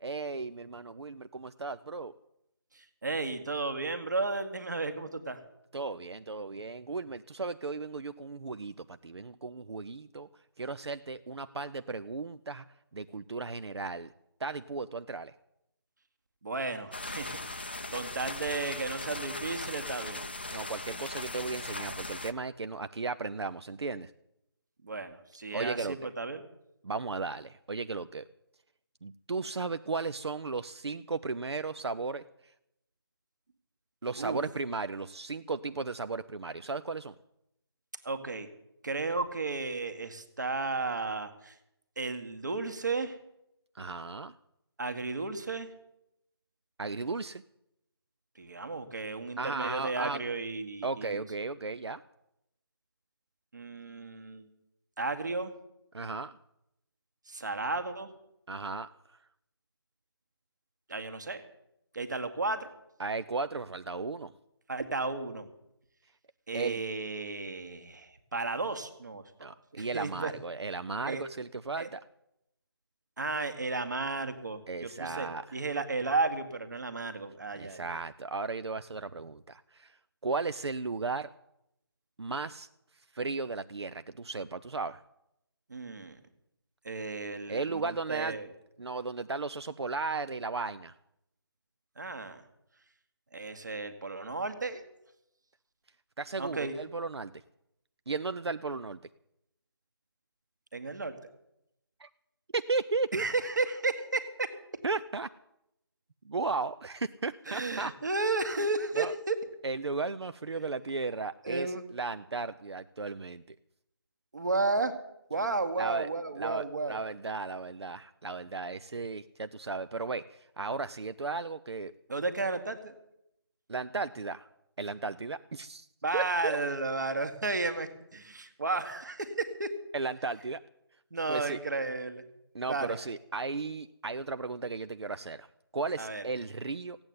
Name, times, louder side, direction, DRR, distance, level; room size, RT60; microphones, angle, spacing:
voice 1, 0.0-2.1 5.7-10.3 10.6-12.6 12.9-14.1 14.4-15.3 20.5-24.1 25.5-26.0 26.8-28.2 29.0-32.2 34.0-37.1 43.7-44.3 46.8-47.4 49.4-50.2 50.8-52.0 55.9-56.4 58.5-58.9 63.0-64.3 66.5-66.8 69.4-72.0 74.7-75.6 77.6-79.9 80.2-81.3 82.2-82.7 83.1-85.0 87.5-88.4 88.8-90.9 96.2-97.3 98.1-99.0 102.0-102.1 102.5-103.2 104.8-105.3 106.2-107.9 109.0-109.1 109.6-113.6 115.8-116.1 116.4-121.9 123.7-124.5 124.8-125.9 126.1-126.6 129.9-130.6 131.3-131.6 132.5-135.5 135.7-137.0, right 4 dB, 80° right, 12 dB, 0.7 m, -35 dB
voice 2, 2.7-5.4 16.4-20.2 24.8-26.4 34.2-34.4 38.0-38.5 38.8-41.6 42.0-43.2 44.8-45.7 48.3-51.2 53.5-54.5 55.0-55.5 57.3-58.1 60.9-61.4 61.9-62.7 64.7-65.5 66.5-69.5 69.7-70.3 71.0-71.2 71.8-71.9 73.2-77.8 85.7-86.2 86.8-88.5 92.0-92.4 93.3-94.8 96.4-96.8 100.7-101.2 103.1-104.5 107.4-109.4 111.4-111.8 114.3-114.9 115.3-117.0 122.1-122.9 126.0-129.7 131.1-132.2 132.7-133.0 136.0-136.2, right 3 dB, 45° right, 9 dB, 1.7 m, -33 dB
sound 1, 16.9-22.3, left 2 dB, 25° left, 0.5 m, -39 dB
16.0 x 8.9 x 9.5 m, 0.83 s
figure-of-eight pair, 175°, 14 cm